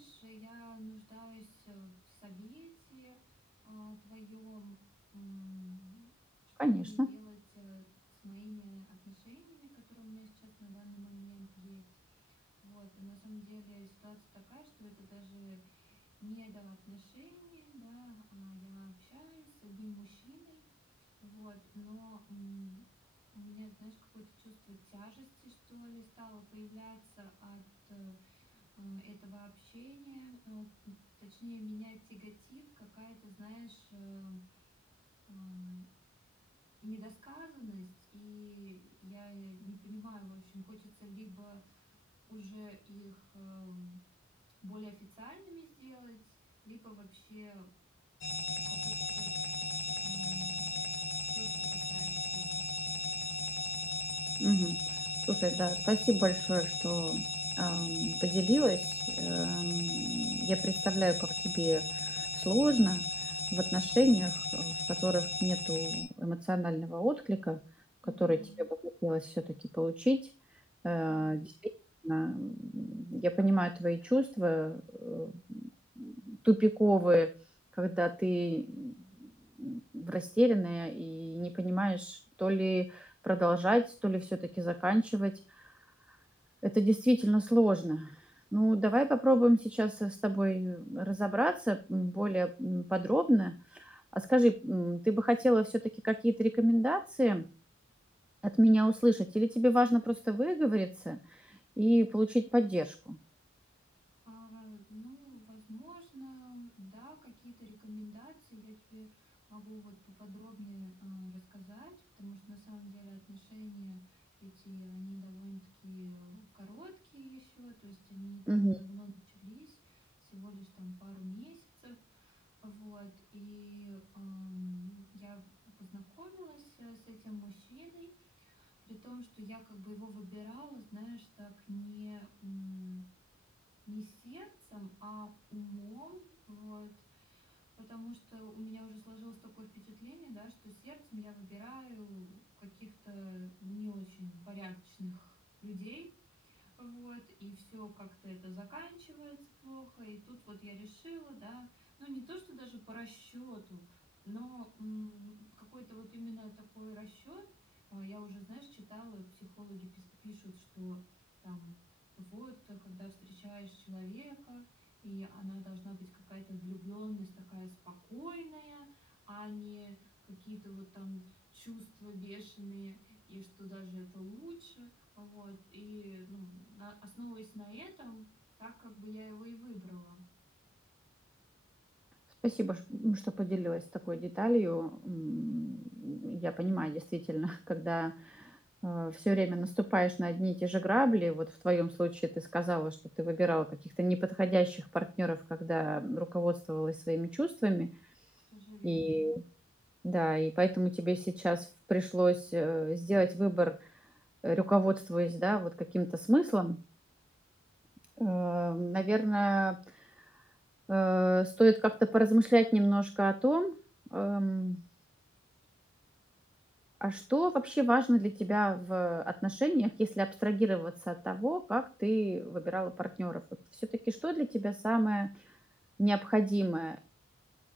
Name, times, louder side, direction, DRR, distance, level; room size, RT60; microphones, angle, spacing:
voice 1, 0.0-3.2 3.6-4.8 5.1-6.1 6.6-7.8 8.2-11.8 12.3-20.6 21.2-22.8 23.3-34.4 35.3-35.9 36.8-42.0 42.3-44.0 44.6-46.2 46.6-47.7 48.7-49.3 50.0-50.7 51.3-52.6 68.0-68.6 70.9-71.4 104.3-125.4 125.8-133.0 133.9-146.1 146.4-149.4 149.6-157.4 157.9-161.0 161.4-161.7 162.2-174.9 175.2-178.2 178.6-180.2 198.5-199.3, equal, 25° right, -1 dB, 3.7 m, -50 dB
voice 2, 6.6-7.1 54.4-55.0 55.3-57.2 57.6-67.6 68.2-68.7 69.0-69.4 69.7-70.3 70.8-71.5 72.0-75.6 76.0-77.3 77.7-78.9 79.2-79.3 79.6-85.7 86.6-88.2 88.5-97.5 98.4-103.2 118.5-118.8 182.4-188.6 188.8-197.9 198.8-199.4 200.0-203.9 204.4-206.8 208.2-210.1 210.9-213.8 214.1-214.8 217.0-223.4 223.7-225.4 226.0-227.0, right 1 dB, 5° right, 8 dB, 0.4 m, -30 dB
sound 1, 48.2-66.0, left 2 dB, 65° left, 1.6 m, -36 dB
8.9 x 8.4 x 2.5 m, 0.34 s
head